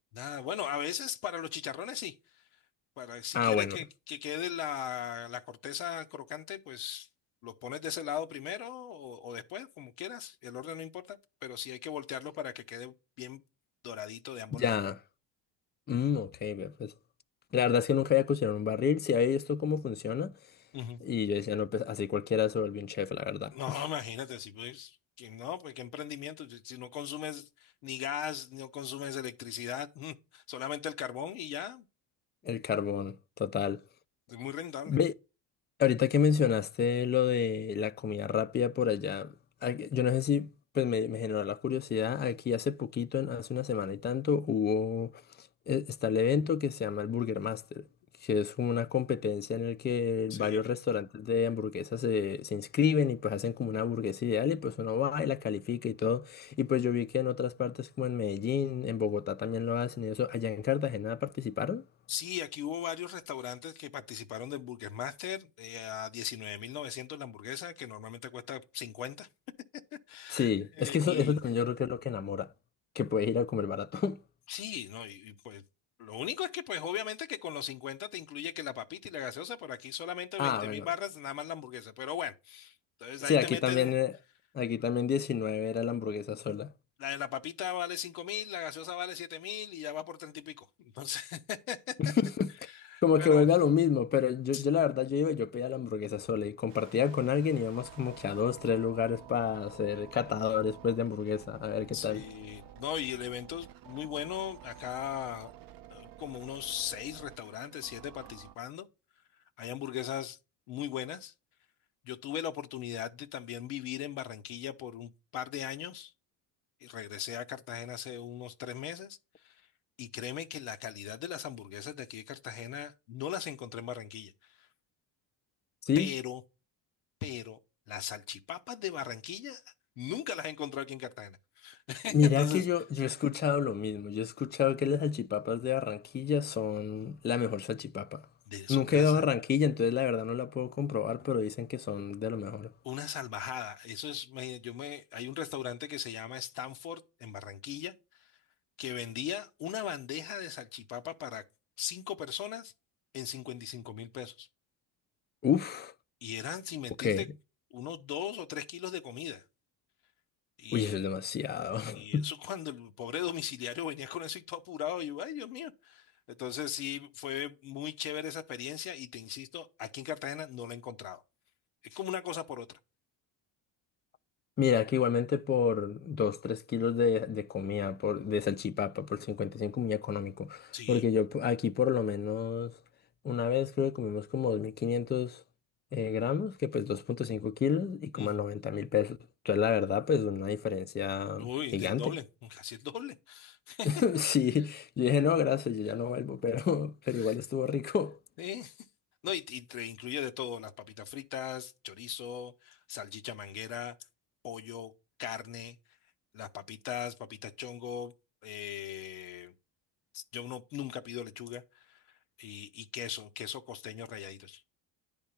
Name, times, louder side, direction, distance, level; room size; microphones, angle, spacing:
voice 1, 0.1-2.1 3.0-7.1 7.4-13.4 13.8-14.8 20.7-21.0 23.5-31.9 34.3-35.0 50.3-50.6 62.1-69.3 70.1-70.5 70.8-71.4 74.5-75.6 76.0-83.9 87.0-92.0 92.7-93.5 94.5-94.6 101.9-105.5 105.9-108.9 109.6-110.4 110.7-111.3 112.0-116.1 116.8-119.2 119.4-119.6 120.0-124.3 126.0-126.4 127.2-127.6 127.9-129.6 130.0-132.6 138.5-139.2 142.8-147.9 148.8-151.4 151.8-152.7 153.1-154.5 156.2-157.3 157.7-159.4 160.6-161.1 161.9-171.2 171.8-172.8 180.7-181.0 188.1-188.4 191.4-192.2 192.5-193.9 197.1-197.4 198.4-198.8 199.2-204.0 204.4-204.9 205.2-205.8 206.3-208.1 208.4-209.5 210.1-212.0 212.4-214.6, left 10 dB, 90° left, 0.8 m, -38 dB
voice 2, 3.3-3.8 14.5-15.0 15.9-16.9 17.5-20.3 21.0-23.8 32.4-33.8 34.9-35.1 35.8-39.3 39.6-40.5 40.7-45.1 45.4-47.9 48.2-61.8 70.3-72.5 73.0-74.2 80.4-80.9 83.2-84.1 84.5-86.7 92.0-92.5 93.0-102.2 125.8-126.1 132.1-138.2 138.7-142.7 155.4-155.9 157.0-157.2 160.7-162.3 174.6-182.8 183.2-185.4 185.9-189.2 189.4-192.1 193.8-198.2, left 8 dB, 25° left, 0.3 m, -29 dB
sound 1, 96.7-108.5, right 11 dB, 50° right, 0.6 m, -51 dB
10.0 x 3.5 x 5.6 m
supercardioid pair, 90°, 49 cm